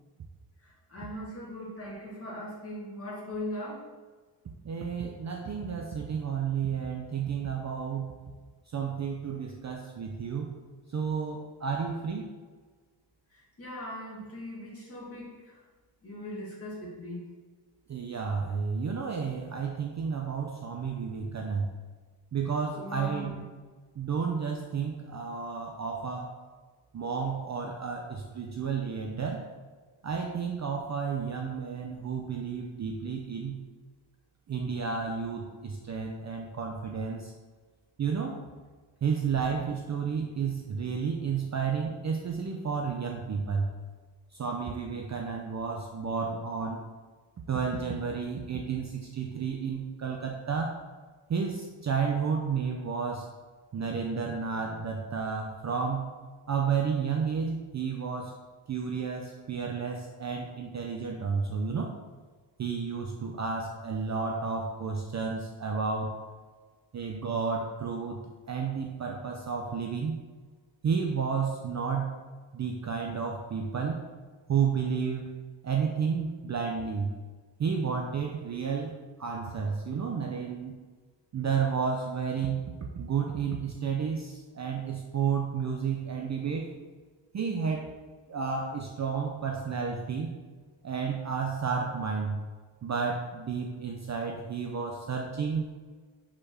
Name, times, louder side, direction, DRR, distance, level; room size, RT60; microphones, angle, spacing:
voice 1, 0.6-3.9 13.3-15.6 16.0-17.3 22.8-23.3, left 1 dB, 25° left, -5 dB, 2.1 m, -39 dB
voice 2, 4.6-8.2 8.7-10.6 10.9-12.3 17.9-21.7 22.3-23.5 24.0-26.4 26.9-29.5 30.0-33.6 34.5-37.3 38.0-38.4 39.0-43.7 44.3-46.8 47.5-50.8 51.3-53.3 53.7-56.2 56.5-58.4 58.7-62.0 62.6-66.2 66.9-68.2 68.5-70.2 70.8-72.2 72.5-74.1 74.5-75.3 75.6-77.1 77.6-80.7 81.3-86.7 87.3-87.9 88.3-90.3 90.8-92.4 92.8-95.7, right 6 dB, 35° right, 1 dB, 0.6 m, -31 dB
5.4 x 4.3 x 5.7 m, 1.4 s
wide cardioid pair, 155°, 49 cm